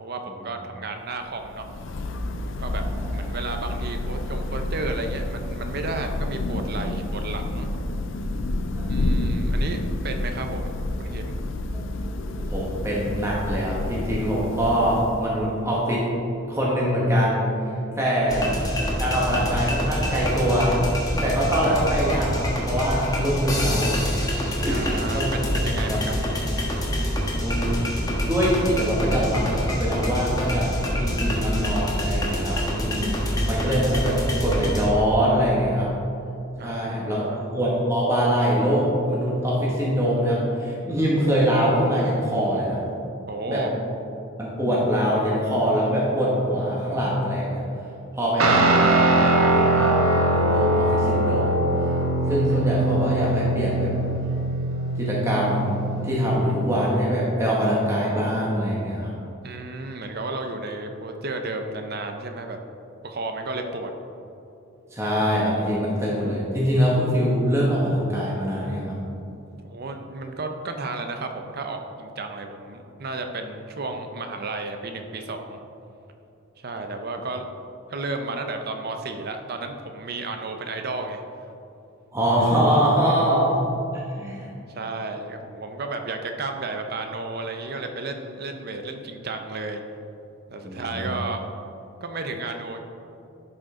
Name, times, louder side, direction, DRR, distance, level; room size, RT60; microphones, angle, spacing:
voice 1, 0.0-1.6 2.6-2.8 3.1-7.7 8.9-10.7 11.0-11.3 18.0-18.5 24.7-26.1 36.6-37.4 43.3-43.7 59.4-62.6 63.0-63.9 69.6-75.6 76.6-77.5 77.9-81.2 83.3-83.4 84.7-89.8 90.5-91.4 92.0-92.8, right 3 dB, 45° right, 5 dB, 0.6 m, -33 dB
Thunder / Rain, 1.3-15.6, left 1 dB, 60° left, 0.5 m, -29 dB
voice 2, 2.8-3.1 8.7-9.4 12.0-16.1 16.5-17.5 18.0-18.5 19.0-20.8 21.2-24.0 24.6-25.3 25.9-26.2 27.4-27.8 28.2-33.1 33.4-35.9 36.6-37.2 37.5-42.8 43.5-43.6 44.4-47.6 48.1-51.6 52.3-53.9 55.0-59.1 64.9-69.0 82.1-83.5 84.2-84.5 90.6-91.1, equal, 15° right, -6 dB, 1.2 m, -24 dB
sound 1, 18.3-34.9, equal, 15° left, 1.2 m, -26 dB
Guitar, 48.4-56.5, right 1 dB, 75° right, 1.0 m, -22 dB
11.0 x 5.3 x 3.7 m, 2.8 s
head